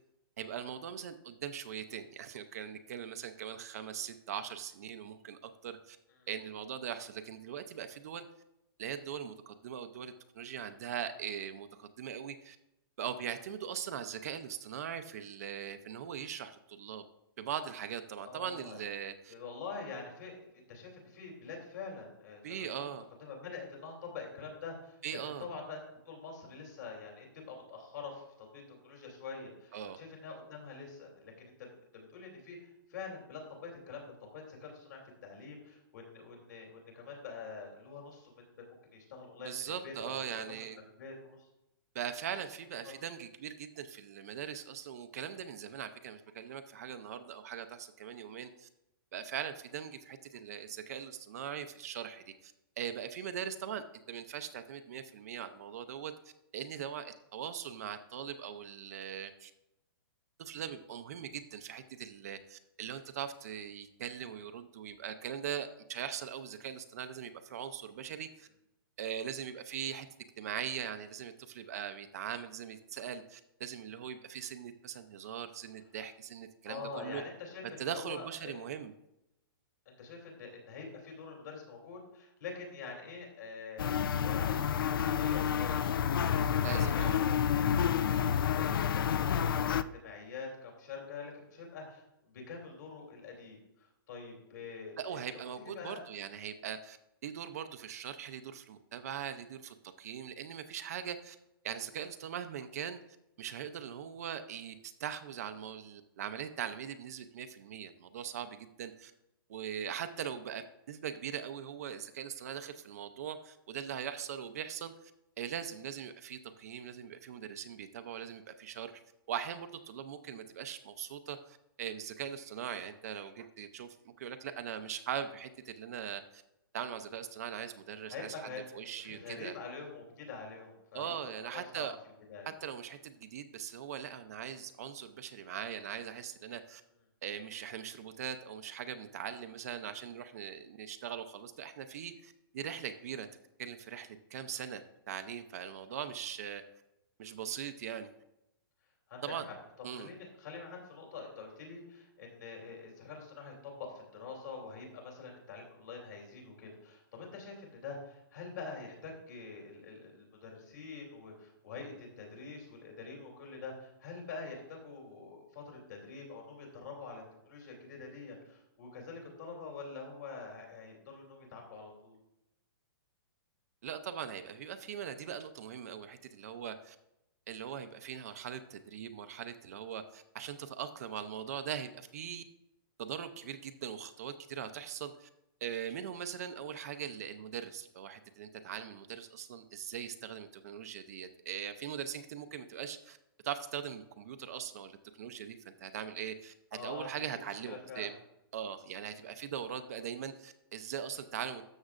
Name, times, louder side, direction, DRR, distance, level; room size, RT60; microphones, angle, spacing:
voice 1, 0.4-6.0 6.3-8.3 8.8-12.6 13.0-17.0 17.4-19.3 22.4-23.0 25.0-25.5 29.7-30.0 39.4-40.8 41.9-48.7 49.1-52.5 52.8-56.1 56.5-59.5 60.4-68.5 69.0-70.1 70.4-77.2 77.8-78.9 86.6-87.2 95.0-97.0 97.2-101.4 101.6-103.0 103.4-109.1 109.5-115.1 115.4-118.9 119.3-126.4 126.7-128.5 128.7-129.5 130.9-132.0 132.6-136.8 137.2-143.3 143.6-146.6 147.2-148.1 149.2-149.5 149.8-150.1 173.8-177.0 177.5-182.4 183.0-185.3 185.6-193.2 193.4-196.5 196.8-198.1 198.5-201.6, right 9 dB, 40° right, 8 dB, 0.5 m, -41 dB
voice 2, 18.2-18.8 19.3-31.7 31.9-40.5 41.0-41.5 76.7-78.6 79.8-87.7 88.1-96.0 128.0-128.6 128.9-131.1 131.4-131.9 132.3-132.5 149.1-149.5 149.9-172.2 196.7-197.1 197.6-198.2, left 4 dB, 50° left, 0 dB, 3.0 m, -46 dB
sound 1, 83.8-89.8, left 8 dB, 65° left, 0.4 m, -29 dB
13.0 x 7.1 x 2.5 m, 0.86 s
hypercardioid pair, 170°, 12 cm